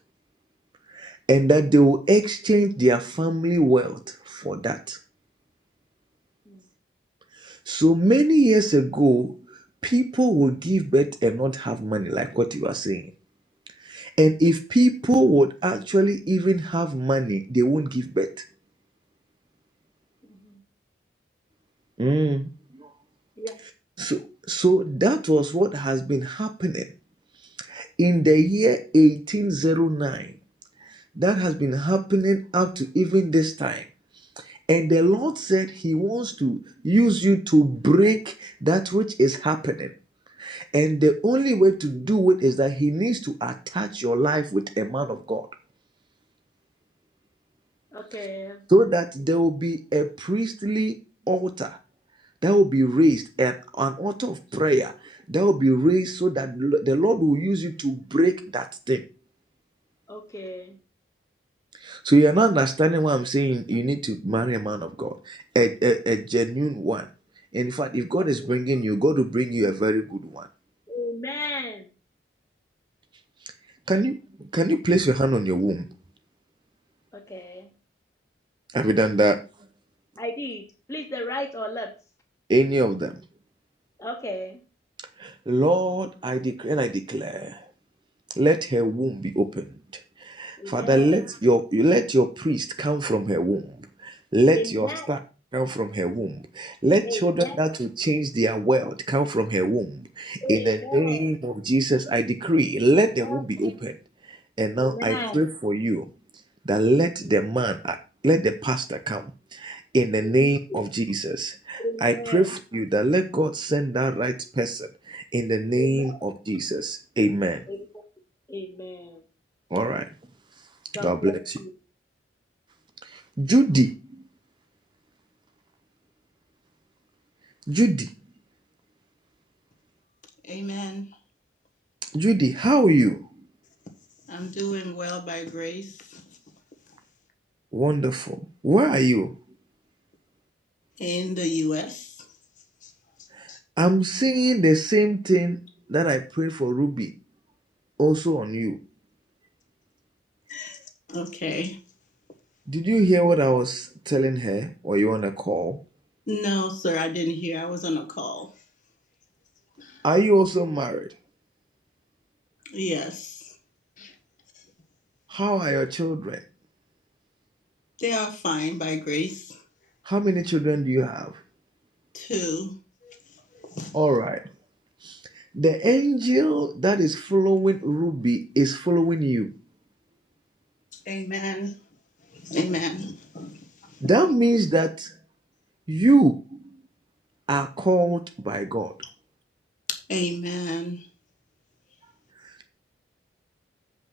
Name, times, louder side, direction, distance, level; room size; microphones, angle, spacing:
voice 1, 0.9-5.0 7.4-13.1 13.8-18.4 22.0-22.5 22.8-22.9 24.0-24.2 24.5-26.8 27.7-30.3 30.8-33.8 34.4-36.6 36.8-39.9 40.4-45.5 48.7-51.0 51.3-51.8 52.4-59.0 61.8-67.1 67.5-70.5 73.9-74.2 74.5-75.9 78.7-79.4 82.5-83.1 85.2-87.6 88.4-89.7 90.2-93.8 94.0-95.2 95.5-103.9 104.3-106.1 106.7-108.0 108.2-109.3 109.5-117.6 119.7-120.0 121.0-121.6 123.0-123.9 127.7-128.1 132.1-133.2 137.7-138.4 138.6-139.3 143.3-143.5 143.8-145.6 145.9-147.1 148.0-148.8 152.7-155.8 160.0-161.1 165.3-166.4 170.1-171.3 173.9-174.4 175.0-179.5 184.0-185.1 185.9-186.6 187.5-188.9 192.4-192.7, right 1 dB, 25° right, 0.5 m, -22 dB
voice 2, 20.2-20.6 23.4-23.6 47.9-48.6 60.1-60.8 68.4-68.5 70.9-71.9 77.1-77.7 80.2-80.6 80.9-81.9 84.0-84.6 90.6-91.2 94.5-95.1 97.0-97.6 100.4-101.2 102.9-103.4 104.8-105.4 107.2-107.3 110.2-110.3 110.7-110.8 111.8-112.5 115.7-116.0 117.7-117.8 118.5-119.3 120.9-121.7, equal, 15° left, 1.7 m, -33 dB
voice 3, 130.5-131.1 134.3-136.2 141.0-142.3 142.8-142.9 143.5-143.6 150.5-150.8 151.1-151.8 156.3-158.5 159.8-160.0 162.6-163.5 164.0-164.1 168.0-169.6 172.1-172.7 173.0-173.2 173.5-174.0 181.0-181.8 182.3-184.0 189.9-191.1, left 1 dB, 45° left, 1.5 m, -30 dB
7.7 x 5.4 x 5.9 m
head